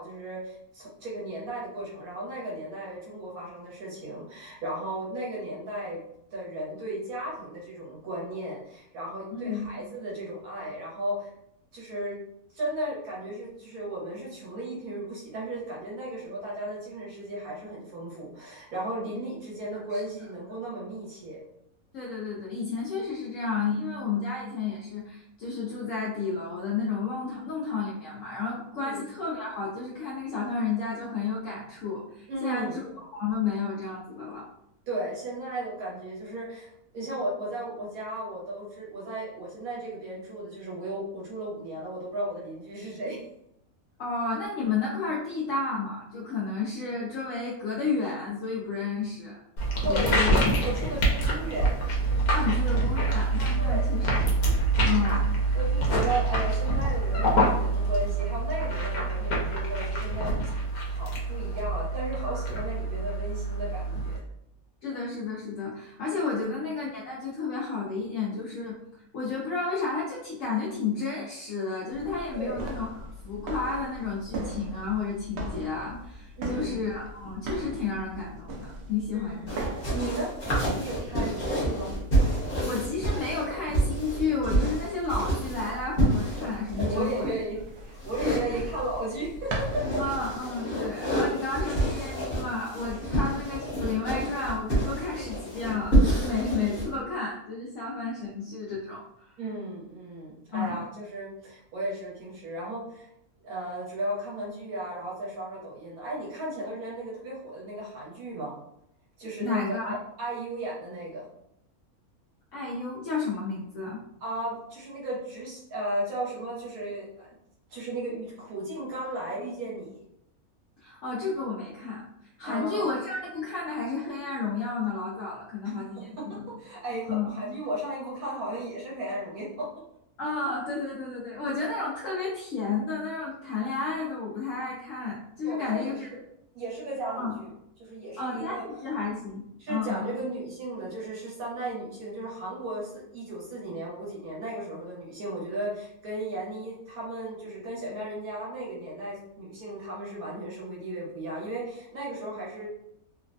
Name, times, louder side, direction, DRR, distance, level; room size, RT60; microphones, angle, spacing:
voice 1, 0.0-6.0 6.3-11.3 11.7-12.2 12.5-21.4 28.8-29.0 32.3-32.8 34.9-43.2 49.8-51.8 53.6-53.9 55.5-60.3 60.9-64.2 66.4-66.5 72.3-72.6 76.4-76.8 79.1-79.6 79.9-81.9 86.8-89.9 99.4-103.1 103.4-108.6 109.2-111.3 114.2-117.3 117.7-120.0 122.4-122.9 126.0-129.7 135.4-136.2 136.5-137.5 137.8-138.7 139.6-152.7, right 1 dB, 80° right, -5 dB, 1.3 m, -35 dB
voice 2, 9.3-9.7 19.7-20.0 21.9-32.8 33.1-34.4 44.0-49.4 49.9-50.4 52.3-54.1 54.8-55.5 64.8-68.8 69.1-79.6 82.6-87.3 88.2-88.6 90.0-99.3 100.5-100.8 109.4-110.0 112.5-114.0 120.8-122.0 122.4-126.5 127.1-127.4 130.2-136.1 137.1-137.4 138.2-140.1, left 4 dB, 70° left, -5 dB, 0.9 m, -32 dB
sound 1, 49.6-64.2, right 2 dB, 90° left, 1.2 m, -26 dB
sound 2, 71.9-90.4, right 1 dB, 60° right, 0.7 m, -40 dB
sound 3, 79.5-87.3 88.0-89.1 89.5-96.9, right 1 dB, 40° left, 1.1 m, -28 dB
3.1 x 2.1 x 2.5 m, 0.77 s
omnidirectional pair, 1.5 m